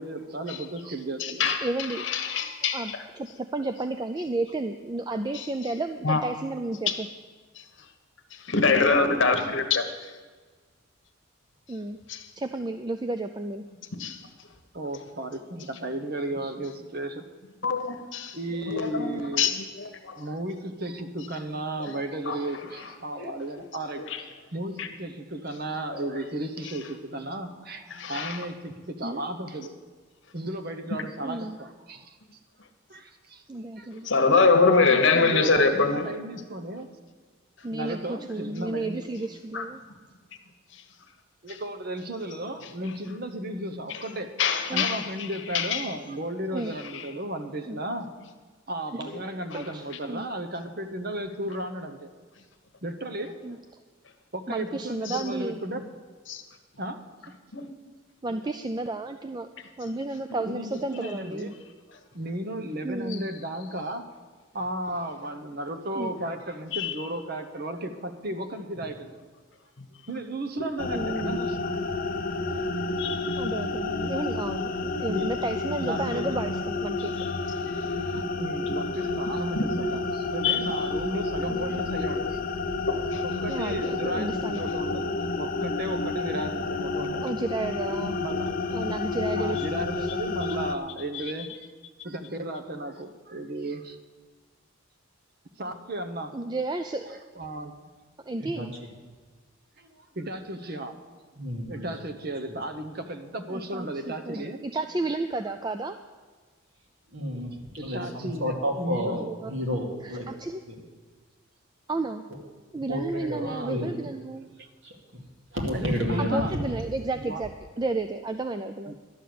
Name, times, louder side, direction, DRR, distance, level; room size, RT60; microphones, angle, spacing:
voice 1, 0.0-1.5 14.7-17.3 18.3-19.6 20.2-27.8 28.1-29.7 30.3-32.2 32.9-33.4 33.8-33.9 35.3-36.9 37.7-39.0 41.4-44.3 44.7-48.1 48.7-52.1 52.8-53.4 54.3-55.8 56.8-57.0 57.3-57.4 58.3-58.4 60.5-61.5 62.1-64.0 64.5-69.1 70.1-71.7 75.1-75.3 75.8-76.4 77.4-77.7 78.1-82.4 83.2-87.2 88.2-88.5 89.4-91.5 92.0-94.0 95.6-96.4 97.3-97.7 99.8-101.0 101.7-104.8 107.8-109.3 113.4-113.7 114.6-114.7 115.7-116.5 117.2-117.4 118.9-119.0, right 1 dB, 45° right, 8 dB, 0.9 m, -34 dB
voice 2, 1.4-2.1 2.7-7.1 11.7-12.0 12.4-13.7 29.0-29.2 31.2-31.6 33.5-34.1 34.9-35.3 37.6-39.8 44.7-44.9 46.5-46.8 47.7-47.8 48.9-49.1 49.5-50.2 53.4-53.6 54.5-55.6 58.2-59.5 59.8-61.5 62.8-63.3 66.0-66.2 70.8-71.4 73.4-77.2 81.5-81.8 83.5-84.7 87.2-88.2 88.7-89.6 90.0-90.1 90.5-90.6 96.3-97.2 98.2-98.7 103.5-106.0 109.4-109.5 110.0-110.1 110.4-110.6 111.9-112.3 112.7-114.5 116.3-117.5 117.8-118.9, right 2 dB, 20° right, 8 dB, 0.3 m, -32 dB
voice 3, 2.0-3.0 6.0-6.2 6.9-7.0 8.5-9.8 12.1-12.2 14.0-14.2 17.6-18.3 18.7-20.2 22.3-22.4 24.8-24.9 27.9-28.4 34.1-36.0 39.5-39.6 44.4-45.0 45.5-45.8 55.1-55.2 56.3-56.4 57.5-57.6 66.7-66.9 73.0-73.5 78.7-78.8 80.4-80.6 82.9-83.2, left 4 dB, 60° left, 6 dB, 1.2 m, -23 dB
sound 1, 70.8-90.7, left 3 dB, 40° left, 0.6 m, -30 dB
voice 4, 101.4-101.9 107.1-109.2 109.4-110.3 110.7-110.8 112.9-114.0 114.8-115.0 115.5-116.8, equal, 65° right, 0 dB, 2.4 m, -30 dB
12.0 x 6.8 x 9.4 m, 1.4 s
head